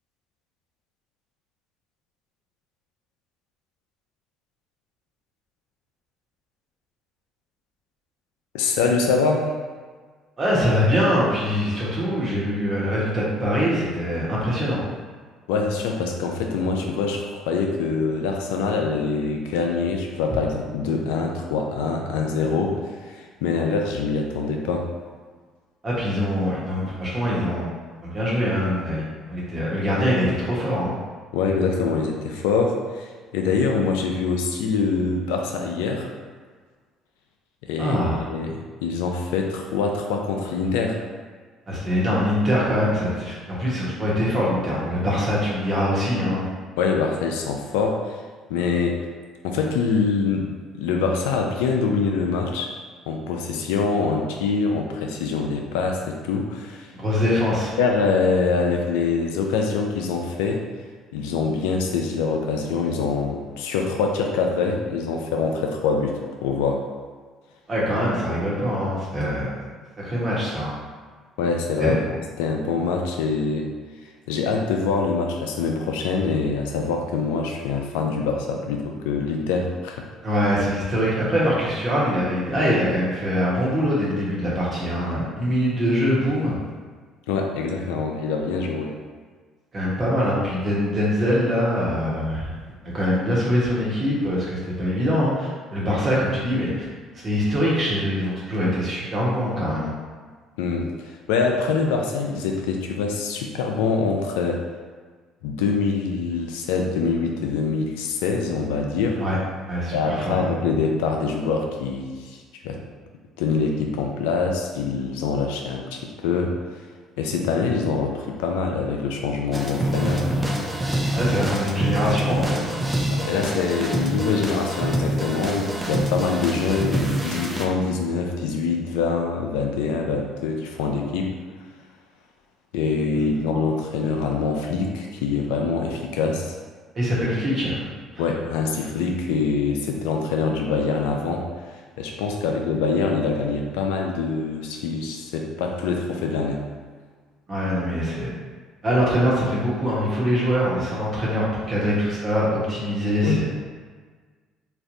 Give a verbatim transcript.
Salut, ça va? Ouais, ça va bien. Puis surtout, j'ai vu euh, le résultat de Paris, c'était impressionnant. Ouais, c'est sûr, parce qu'en fait, moi, tu vois, je croyais que l'Arsenal allait gagner, je sais pas, par exemple, deux un, trois un, un zéro, mais l'inverse, je m'y attendais pas. Ah, puis ils ont, ils ont, franchement, ils ont, ils ont bien joué, hein. Ils ont été, le gardien, il était trop fort, hein. Ouais, exactement, ils étaient forts. Et d'ailleurs, moi, j'ai vu aussi le Barça hier, Ah, et ils ont fait trois trois contre l'Inter. ah, c'était énorme. L'Inter, quand même, ça- en plus, ils ont toujours été forts, l'Inter. Bon, le Barça, tu me diras aussi, hein. Ouais, le Barça, ils sont forts, mais en fait, le, le Barça a bien dominé le match, en possession, en tir, en précision des passes et tout. Grosse défense. Car, euh, avec les occasions qu'ils ont fait, ils ont bien saisi leur occasion. Ils ont, sur trois tirs cadrés, ils ont fait rentrer trois buts, pour voir. Ouais, quand même, ça rigole pas, hein. C'était sacré match, ça, hein. Ouais, c'est Et- vraiment, c'était un bon match et j'ai hâte de voir le match la semaine prochaine et à savoir que moi, je suis un fan du Barça plutôt que l'Inter. ouais, c'est historique. Après, Marcus Thuram, il avait, ah, il a quand même fait un bon boulot dès le début de la partie, hein. Une minute de jeu, boum. Ouais, exactement, il a bien joué. Quand même pas mal, hein. Puis Den- Denzel, là, euh, a quand même bien sauvé son équipe, euh, parce que c'était pas évident, hein. Le Barça, comme tu dis, mais c'est historique chez eux. Ils ont toujours été super bons, quand même. Hmm. Ouais, après le Barça, ils étaient, tu vois, super bons entre deux mille sept, deux mille huit et deux mille seize, on va dire. Ouais, ouais, Et super après, fort. avec le départ des joueurs qui, tu vois, tenaient l'équipe en place, ils ont lâché un petit peu. Et cette année, ils ont repris pas mal avec le changement d'entraîneur. Ouais, c'est la troisième génération, en fait. Et là, c'est une nouvelle génération exactement. Il y a pas mal de jeunes, dix-huit ans, dix-neuf, dix-huit, vingt, vingt et un, vingt-deux qui font l'équipe. Et ils ont l'entraîneur allemand Flick qui est vraiment efficace. Et il s'appelle Flick. Ouais, ainsi Flick, et c'était l'entraîneur du Bayern avant. Et je pense qu'avec le Bayern, il a gagné pas mal de, si c'est pas tous les trophées de l'année. Ouais, non, mais c'est. Ah, l'entraîneur, ça fait beaucoup, hein. Il faut les joueurs, mais sans l'entraîneur pour cadrer tout ça, optimiser, c'est.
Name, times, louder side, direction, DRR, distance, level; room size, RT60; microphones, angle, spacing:
voice 1, 8.5-9.5 15.5-24.9 31.3-36.1 37.7-41.0 46.8-48.2 48.5-49.0 49.4-52.7 53.1-56.9 57.8-60.6 61.1-66.9 71.4-73.7 74.3-80.1 87.3-88.9 100.6-104.7 105.4-109.2 109.9-112.4 112.6-112.8 113.4-116.6 117.2-120.3 123.1-131.4 132.7-136.5 138.2-146.6 153.2-153.4, left 4 dB, 85° left, 2 dB, 0.3 m, -24 dB
voice 2, 10.4-14.8 25.8-27.7 28.0-30.9 37.8-38.2 41.7-46.5 56.9-57.7 67.7-69.5 70.0-70.7 71.8-72.0 80.2-86.6 89.7-92.5 92.9-96.8 97.2-99.9 109.2-109.4 109.7-110.4 121.1-122.7 137.0-137.9 147.5-148.3 148.8-153.4, equal, 40° right, -6 dB, 1.2 m, -23 dB
UF-Nervous Pursuit, 119.5-127.7, equal, 15° right, 0.5 m, -26 dB
3.1 x 2.5 x 2.6 m, 1.5 s
supercardioid pair, 70°, 0 cm